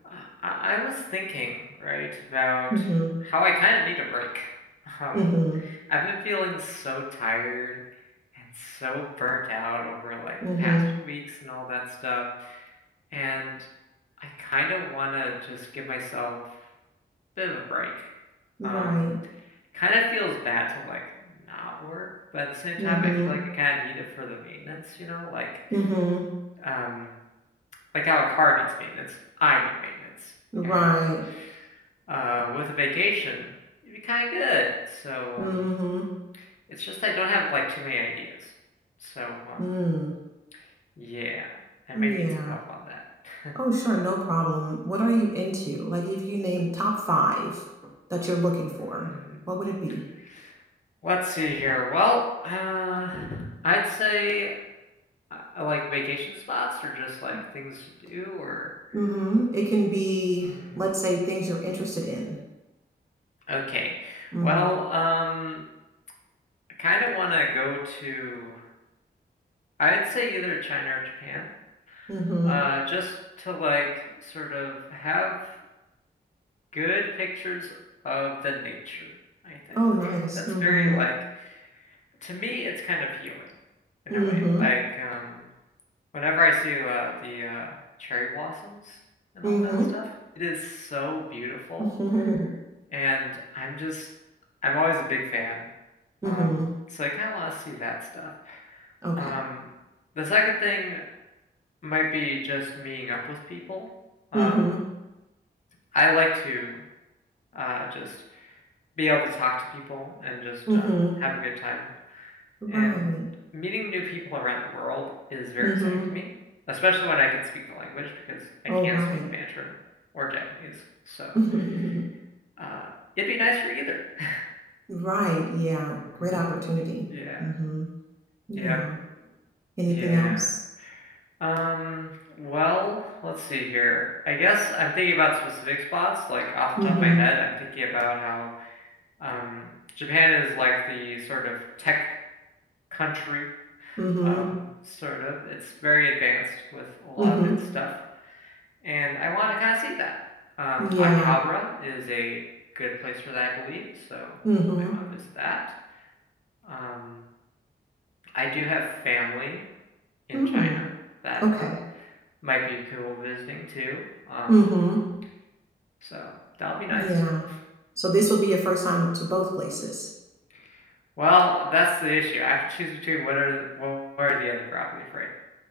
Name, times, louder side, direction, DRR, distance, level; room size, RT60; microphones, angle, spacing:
voice 1, 0.1-2.8 3.2-4.5 4.9-5.2 5.9-7.8 8.3-10.8 11.0-12.7 13.1-13.6 14.2-16.4 17.4-18.1 18.6-19.1 19.7-21.0 21.5-22.1 22.3-25.5 26.6-27.1 27.9-29.1 29.4-30.3 30.6-30.8 31.4-31.6 32.1-33.5 33.8-35.6 36.8-38.5 39.0-39.6 41.0-41.5 41.9-43.0 43.2-43.5 49.0-49.4 50.3-50.5 51.0-54.5 55.3-58.7 60.4-60.7 63.5-65.6 66.8-68.6 69.8-71.5 71.9-72.2 72.4-75.5 76.7-77.7 78.0-79.1 79.4-79.6 80.0-80.1 80.6-81.1 81.4-81.6 82.2-83.5 84.1-85.4 86.1-87.7 88.0-89.0 89.4-90.0 90.4-91.9 92.9-94.1 94.6-95.6 96.2-96.5 96.9-98.8 99.1-99.7 100.2-101.0 101.8-103.9 104.3-104.7 105.9-106.8 107.5-108.2 109.0-110.9 111.2-112.3 112.7-113.1 113.5-115.0 115.3-116.3 116.7-118.4 118.8-119.0 119.3-119.7 120.1-121.3 122.6-122.9 123.2-124.5 126.2-126.4 127.1-127.5 128.5-128.8 129.9-130.4 130.8-131.1 131.4-132.1 132.4-138.8 139.2-139.7 140.0-142.2 142.9-143.5 143.8-144.6 144.9-147.3 147.7-147.9 148.3-148.5 148.8-150.2 150.6-152.4 152.8-154.3 154.9-155.0 155.4-155.6 156.6-157.2 158.3-159.6 160.3-160.9 161.2-161.6 162.4-164.5 166.0-166.3 166.6-167.1 171.2-175.3, left 2 dB, 45° left, 0 dB, 0.4 m, -28 dB
voice 2, 2.7-3.1 5.1-5.6 10.4-10.9 18.6-19.2 22.8-23.3 25.7-26.3 30.5-31.3 35.4-36.0 39.6-40.1 41.9-42.6 43.5-47.6 48.1-49.1 49.5-50.0 58.9-62.4 64.3-64.7 72.1-72.6 79.7-81.0 84.1-84.7 89.4-89.9 91.8-92.5 96.2-96.7 99.0-99.4 104.3-104.8 110.7-111.2 112.6-113.3 115.6-116.1 118.7-119.3 121.3-122.1 124.9-127.1 127.4-127.9 128.5-129.0 129.8-130.6 136.8-137.2 144.0-144.5 147.2-147.6 150.8-151.3 154.4-155.0 160.3-160.8 161.4-161.8 164.5-165.0 166.9-167.4 168.0-170.1, right 1 dB, 15° right, -2 dB, 0.4 m, -25 dB
3.0 x 2.0 x 2.2 m, 0.99 s
wide cardioid pair, 110°, 17 cm